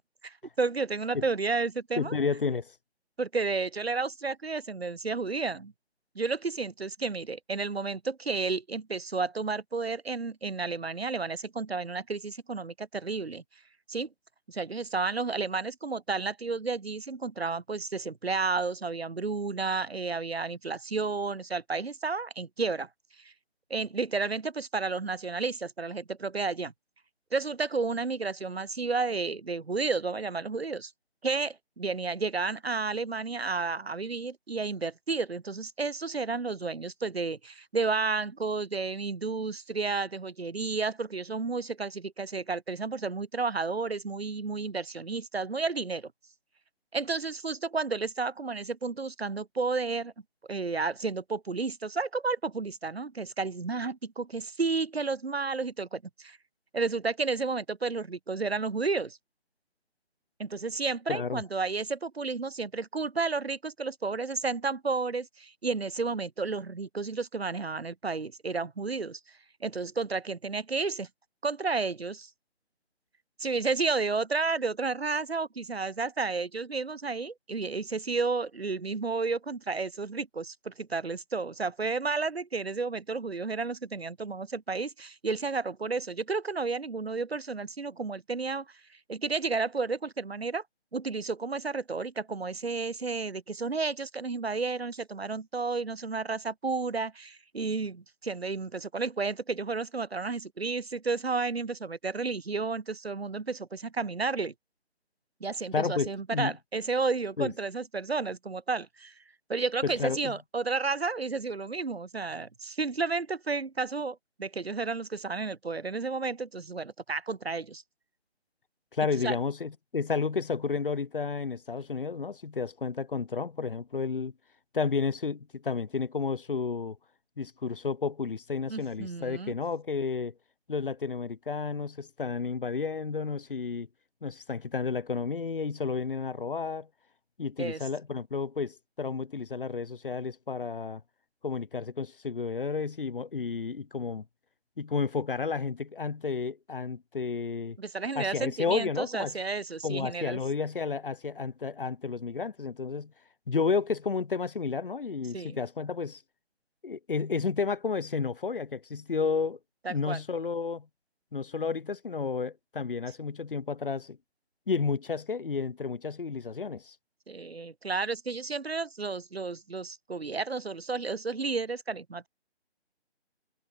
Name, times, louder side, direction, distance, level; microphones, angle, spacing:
voice 1, 0.2-2.1 3.2-5.7 6.1-13.4 13.9-14.1 14.5-22.9 23.2-23.3 23.7-26.7 27.3-30.9 31.2-46.1 46.9-50.1 50.5-56.4 56.7-59.2 60.4-69.2 69.6-71.1 71.4-72.3 73.4-88.7 89.1-90.6 90.9-104.5 105.4-109.1 109.5-117.8 119.2-119.3 128.7-129.5 137.6-137.9 147.8-150.4 155.3-155.6 159.8-160.2 167.3-172.3, right 4 dB, 65° right, 1.8 m, -32 dB
voice 2, 2.0-2.7 61.1-61.4 105.7-106.5 107.4-107.5 109.8-110.4 118.9-124.3 124.7-127.0 127.4-130.3 130.7-133.9 134.2-136.9 137.4-141.0 141.4-144.2 144.8-147.8 148.1-149.3 149.8-153.1 153.5-156.2 156.8-159.6 159.9-160.9 161.3-164.2 164.7-166.9, left 5 dB, 55° left, 0.9 m, -31 dB
figure-of-eight pair, 155°, 33 cm